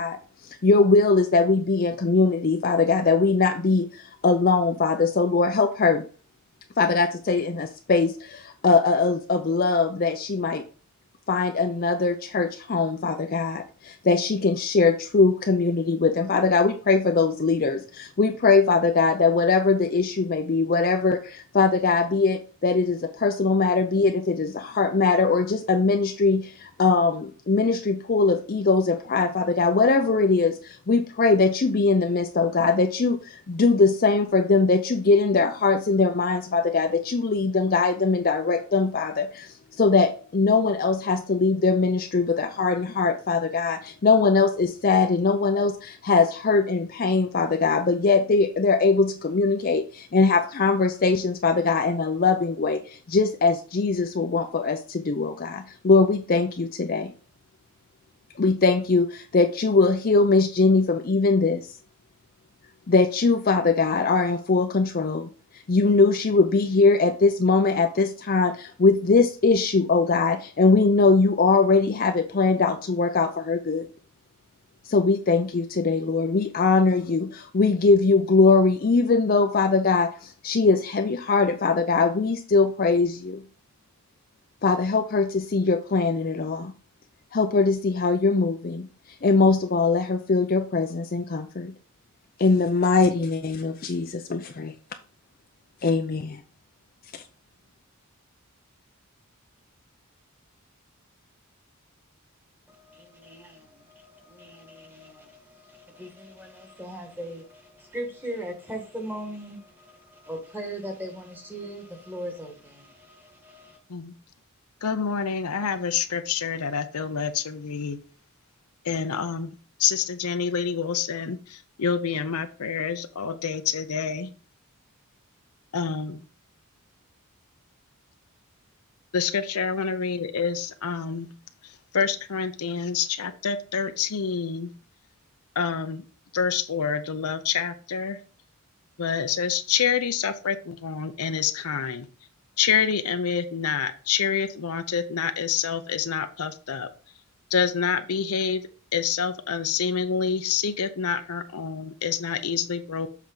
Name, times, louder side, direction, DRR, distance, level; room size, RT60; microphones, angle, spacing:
voice 1, 0.0-6.0 6.8-10.7 11.3-57.1 58.4-61.7 62.9-65.3 65.7-73.9 74.8-83.4 84.6-86.7 87.3-88.9 89.2-91.7 92.4-94.7 95.8-96.4 97.1-97.2, left 4 dB, 40° left, 6 dB, 0.5 m, -21 dB
voice 2, 102.7-113.8, right 1 dB, 10° right, 2 dB, 1.4 m, -39 dB
voice 3, 114.8-118.0 118.8-119.5 119.8-124.3 125.7-126.2 129.1-131.3 131.6-134.7 135.6-136.1 136.3-138.2 139.0-142.1 142.6-146.9 147.5-153.1, left 7 dB, 85° left, 10 dB, 0.6 m, -27 dB
7.4 x 4.5 x 3.8 m, 0.38 s
head